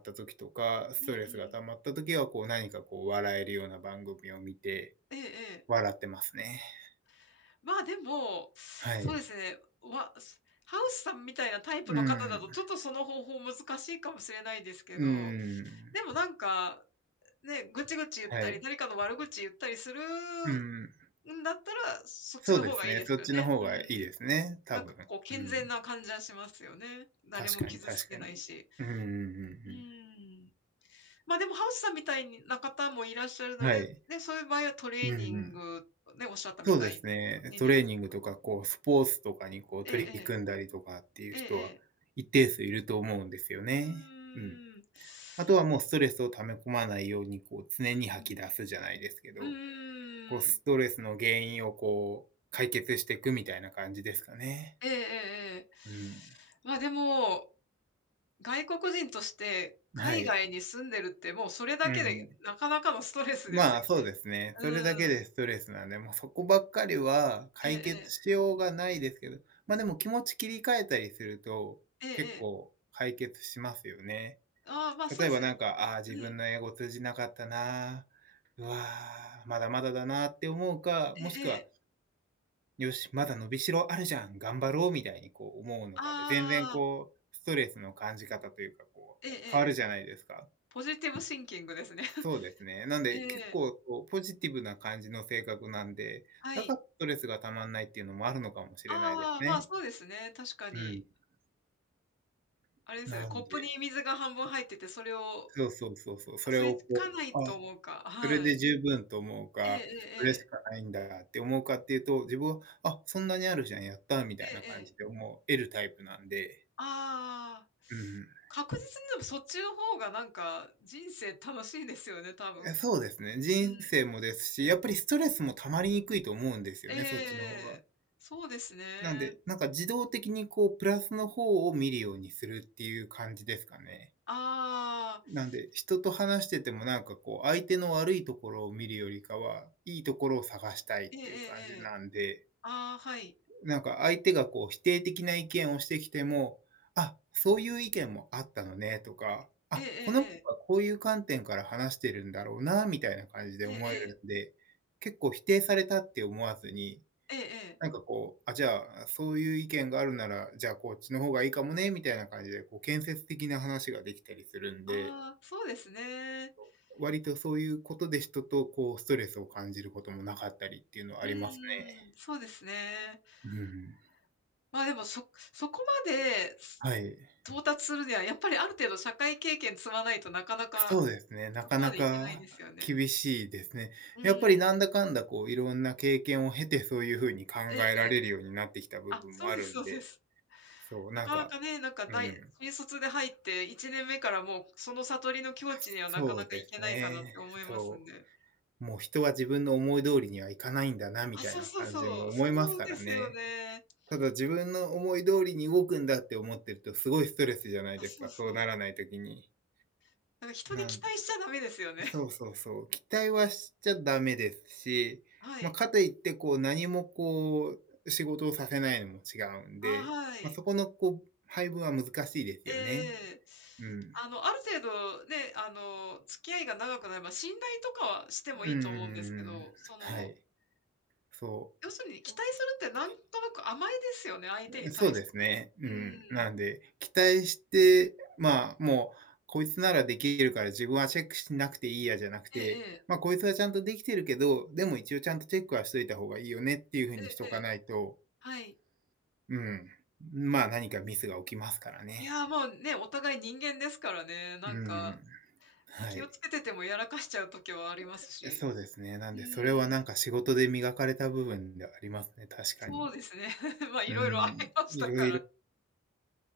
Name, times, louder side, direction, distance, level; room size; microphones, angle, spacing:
voice 1, 0.0-4.9 5.7-6.9 8.8-9.1 11.9-12.4 14.9-15.9 18.3-18.5 20.4-20.9 22.4-24.9 25.3-25.6 27.3-27.6 27.9-28.3 28.8-29.8 33.6-34.0 35.0-35.5 36.6-41.7 42.2-44.0 44.3-44.6 45.4-49.5 50.3-52.2 52.5-54.7 55.9-56.2 59.9-60.3 61.8-62.2 63.5-69.4 69.7-71.7 72.2-72.6 72.9-74.3 75.2-78.0 78.6-81.6 82.8-86.0 86.3-87.0 87.5-89.1 89.5-90.4 92.2-96.2 96.6-96.7 97.0-99.6 100.7-101.0 103.1-103.6 105.6-107.0 107.3-107.5 108.2-109.8 110.2-116.6 117.9-118.3 122.5-127.8 129.0-134.1 135.3-142.4 143.6-146.5 147.0-149.4 149.7-149.8 150.1-154.5 155.0-157.0 157.8-165.1 166.6-172.0 173.4-174.0 176.8-177.3 180.9-182.4 182.8-190.0 190.9-191.4 192.1-192.4 196.2-197.3 197.6-198.0 198.8-203.3 204.1-209.4 210.7-211.0 212.1-215.2 215.6-217.8 218.1-220.1 220.7-221.2 221.5-223.1 223.8-224.1 228.6-230.3 231.4-231.7 234.7-236.8 237.1-242.8 243.1-248.1 249.5-249.9 250.2-252.3 254.7-255.4 255.9-256.2 258.4-263.0 264.1-264.5 264.9-265.4, right 5 dB, 45° right, 0.4 m, -32 dB
voice 2, 1.0-1.6 5.1-5.6 7.1-9.6 9.8-10.3 10.7-15.3 15.7-16.8 17.4-20.6 21.2-24.1 24.7-24.8 25.1-29.0 29.7-30.5 30.9-33.8 34.1-35.8 36.1-37.0 37.4-37.8 39.8-40.3 41.3-41.8 43.7-45.4 47.9-48.4 49.4-50.5 54.8-57.4 58.4-59.7 60.0-63.6 64.5-65.1 67.6-68.1 72.0-72.4 74.7-75.4 76.1-76.3 81.2-81.6 86.0-86.8 89.2-89.6 90.7-92.2 93.1-93.5 96.4-96.7 98.9-101.0 102.9-105.5 106.6-108.6 109.6-110.4 114.4-114.9 116.8-118.2 118.5-122.7 123.6-123.8 126.9-127.8 128.3-129.3 134.3-135.2 141.1-141.9 142.6-143.3 149.7-150.4 153.6-154.1 157.3-157.8 164.9-166.5 171.2-173.6 174.7-176.8 177.4-180.9 181.8-182.9 184.2-184.6 187.7-188.1 189.1-190.2 190.5-198.2 201.3-203.8 208.0-208.6 210.4-212.2 215.4-215.7 219.8-220.5 222.7-230.3 231.8-235.1 235.8-236.5 242.5-243.0 247.2-247.6 248.4-248.7 252.2-255.1 255.6-255.8 256.1-258.6 259.3-259.9 262.9-265.4, left 3 dB, 60° left, 0.7 m, -37 dB
3.4 x 3.3 x 4.0 m
head